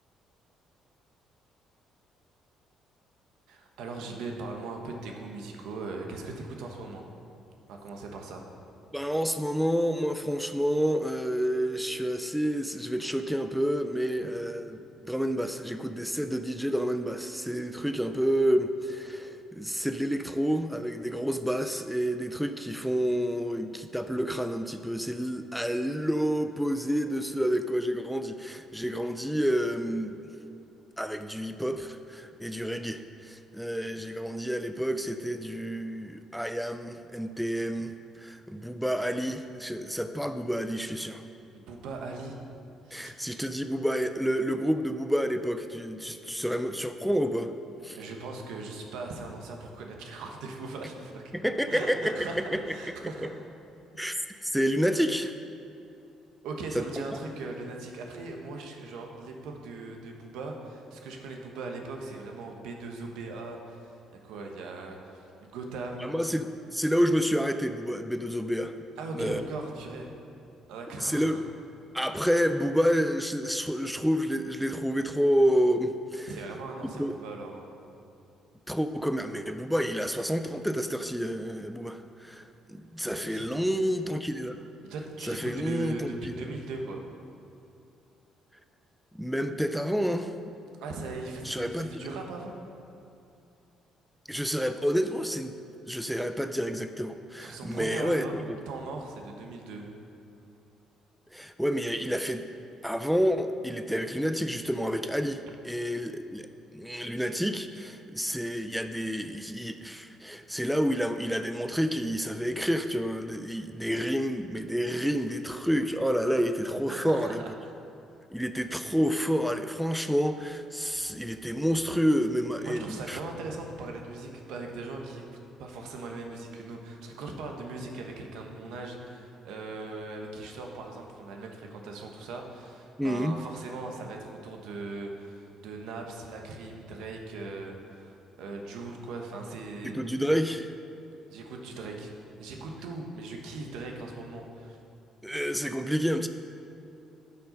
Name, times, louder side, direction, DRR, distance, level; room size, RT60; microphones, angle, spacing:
voice 1, 3.5-7.0 7.7-8.4 41.5-42.4 42.9-43.1 48.0-51.3 51.7-53.3 56.4-64.0 64.2-66.1 69.0-70.1 70.7-71.4 76.2-77.7 83.0-83.5 84.8-87.0 90.8-92.6 97.4-99.9 116.9-117.5 122.6-139.9 141.3-142.1 142.4-144.8, right 3 dB, 85° right, 2 dB, 1.2 m, -39 dB
voice 2, 8.9-30.2 31.0-41.2 42.9-47.5 47.8-48.0 51.3-53.3 54.0-55.3 56.7-57.0 66.0-68.7 69.1-69.4 70.9-71.5 71.9-76.3 76.9-77.1 78.7-84.6 85.2-86.5 89.1-90.3 91.4-92.1 94.3-95.6 95.9-98.6 101.3-102.5 102.8-106.5 106.7-117.4 118.3-123.2 133.0-133.4 139.8-140.7 145.2-146.3, equal, ahead, 8 dB, 0.4 m, -29 dB
11.5 x 5.7 x 5.2 m, 2.7 s
cardioid pair, 125°, 0 cm